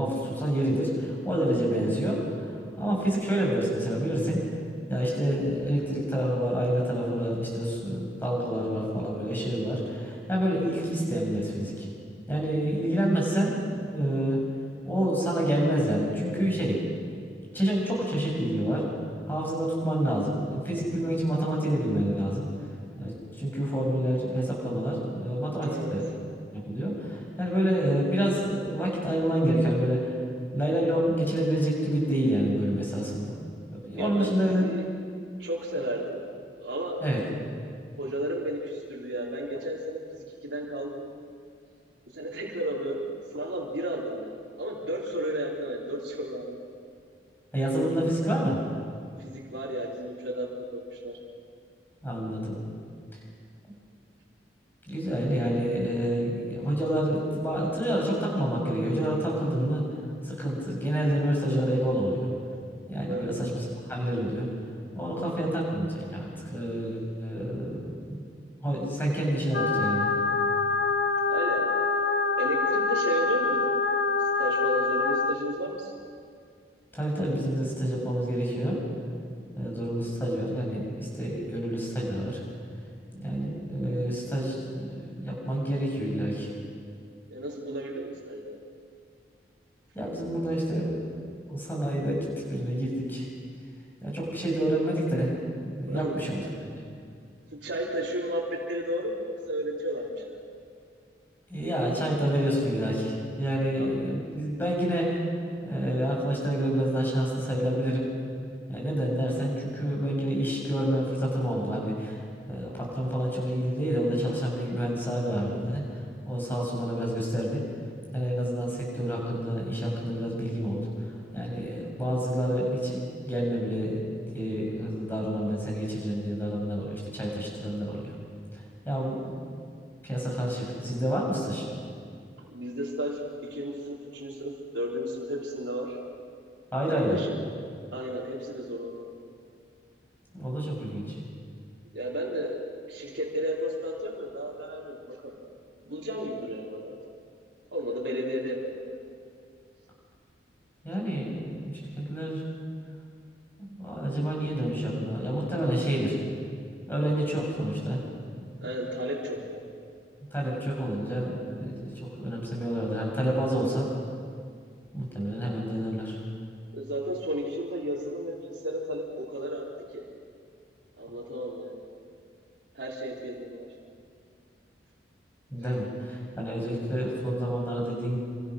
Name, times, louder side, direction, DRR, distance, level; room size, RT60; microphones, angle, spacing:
voice 1, 0.0-2.2 2.5-4.4 4.9-11.9 12.3-13.6 13.9-14.4 14.8-16.8 17.5-18.8 19.2-22.4 23.0-26.1 26.5-30.2 30.5-33.3 33.7-34.7 37.0-37.2 47.5-48.6 52.0-52.6 54.9-59.8 60.2-62.3 62.9-64.5 64.9-68.2 68.6-70.1 76.9-78.8 79.4-82.4 83.1-86.5 89.9-91.1 91.5-92.2 92.5-93.3 94.0-95.3 95.6-96.8 101.5-105.3 105.6-108.0 108.7-117.6 118.1-120.9 121.3-128.1 128.5-129.4 130.0-131.6 136.7-137.2 140.3-141.2 150.8-152.4 153.6-156.2 156.9-158.0 158.4-158.7 160.3-163.9 164.9-166.2 175.5-178.2, equal, 10° left, -3 dB, 7.3 m, -28 dB
voice 2, 25.6-26.0 33.9-34.8 35.4-36.2 36.6-37.0 38.0-40.0 40.4-41.0 42.1-43.1 43.3-46.6 49.2-51.2 63.1-63.3 71.3-71.8 72.3-73.7 74.4-75.9 87.3-88.6 95.9-96.3 97.5-100.4 103.8-104.1 129.0-129.3 132.5-133.2 133.5-136.0 136.9-137.3 137.9-139.0 141.9-142.6 142.9-145.3 145.8-146.9 147.7-149.0 158.6-159.6 166.7-169.7 169.9-170.1 171.0-171.8 172.7-173.7 175.6-175.7, equal, 90° right, -5 dB, 3.6 m, -33 dB
sound 1, 69.5-75.4, left 4 dB, 65° left, 1.2 m, -25 dB
29.0 x 26.0 x 6.4 m, 2.2 s
head